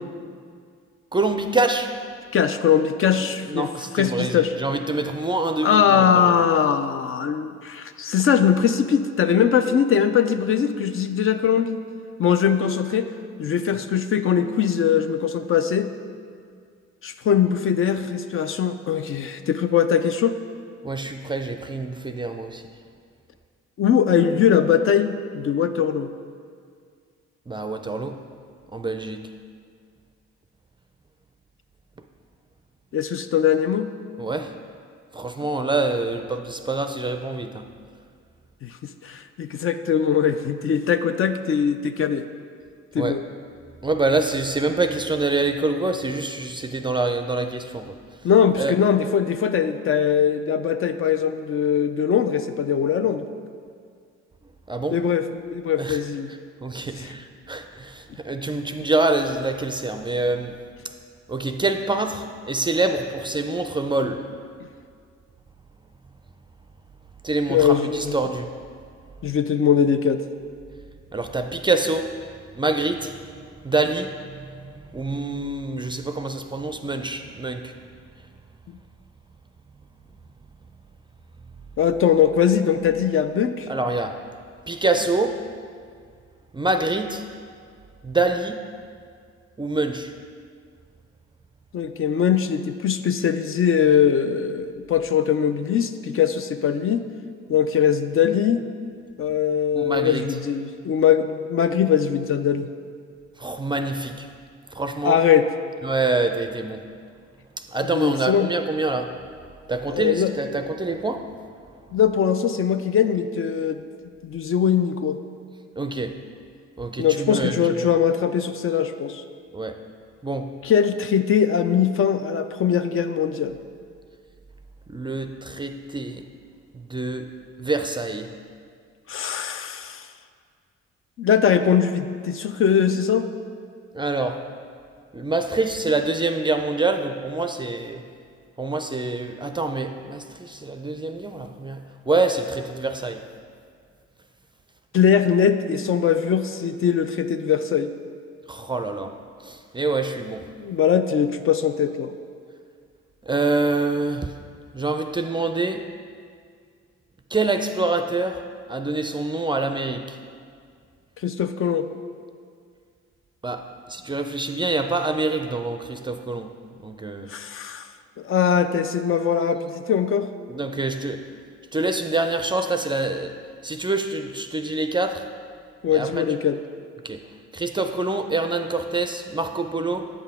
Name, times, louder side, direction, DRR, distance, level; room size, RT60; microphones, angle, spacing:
voice 1, 1.1-1.9 3.2-6.5 20.8-22.6 27.5-28.2 28.7-29.2 34.2-34.5 35.1-37.7 43.0-43.2 43.8-48.0 48.6-48.7 54.7-55.0 55.8-56.0 56.3-60.6 61.3-64.2 67.2-68.5 71.1-72.1 72.5-77.7 83.7-84.2 84.7-85.4 86.5-87.2 88.0-88.6 89.6-90.1 99.7-100.3 103.4-104.3 104.7-105.2 105.8-106.8 107.6-109.1 109.7-111.3 115.8-116.1 116.8-117.9 119.5-119.8 120.2-120.5 124.9-126.3 126.7-127.3 127.6-128.3 133.9-134.4 135.1-138.0 138.6-143.2 148.5-149.1 149.4-150.5 153.2-154.4 154.7-155.8 157.3-158.4 158.7-160.2 163.4-166.5 166.8-167.3 170.5-171.2 171.7-173.3 173.6-175.2 175.9-176.3 177.0-177.2 177.5-180.1, right 2 dB, 15° right, 7 dB, 0.4 m, -26 dB
voice 2, 2.3-3.7 3.9-4.5 5.6-11.8 12.2-13.1 13.4-15.9 17.0-20.4 23.8-26.1 32.9-33.9 38.6-38.8 39.0-42.3 42.9-43.2 48.2-53.2 54.9-56.3 67.5-68.2 69.2-70.2 81.8-83.7 91.7-97.0 97.5-98.6 99.2-102.7 105.0-105.5 107.9-108.5 109.9-110.3 111.9-113.8 114.2-115.2 117.0-119.2 120.6-123.6 129.1-130.1 131.2-133.3 144.9-147.9 150.6-152.1 161.2-161.9 167.3-167.9 168.2-170.3 175.8-176.6, left 8 dB, 45° left, 9 dB, 0.4 m, -21 dB
8.3 x 5.5 x 3.5 m, 2.1 s
supercardioid pair, 55°, 30 cm